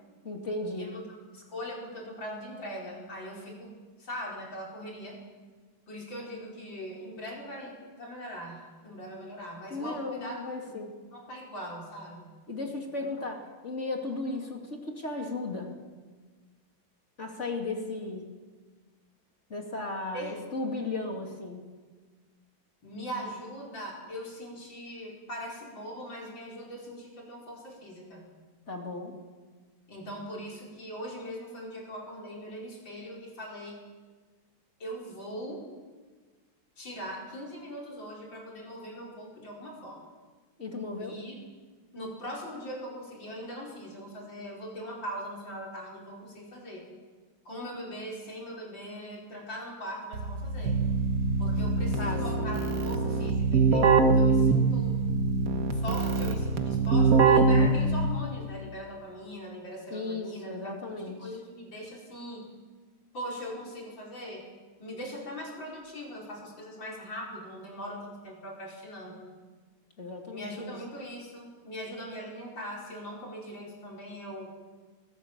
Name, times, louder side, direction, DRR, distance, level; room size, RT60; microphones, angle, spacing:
voice 1, 0.2-1.0 9.7-10.9 12.5-15.7 17.2-18.3 19.5-21.7 28.7-29.1 40.6-41.1 52.0-52.5 59.9-61.3 70.0-70.7, left 2 dB, 30° left, 2 dB, 2.7 m, -35 dB
voice 2, 1.3-5.2 5.9-10.8 11.1-12.3 20.1-20.4 22.8-28.3 29.9-33.8 34.8-35.6 36.8-40.1 41.0-41.4 41.9-46.9 47.5-50.8 51.4-52.6 52.8-55.0 55.7-62.5 63.1-64.5 64.8-69.2 70.3-74.5, equal, 60° left, -2 dB, 5.4 m, -40 dB
Keyboard (musical), 50.1-58.4, right 3 dB, 45° right, 1.4 m, -24 dB
21.5 x 16.5 x 7.5 m, 1.4 s
omnidirectional pair, 2.4 m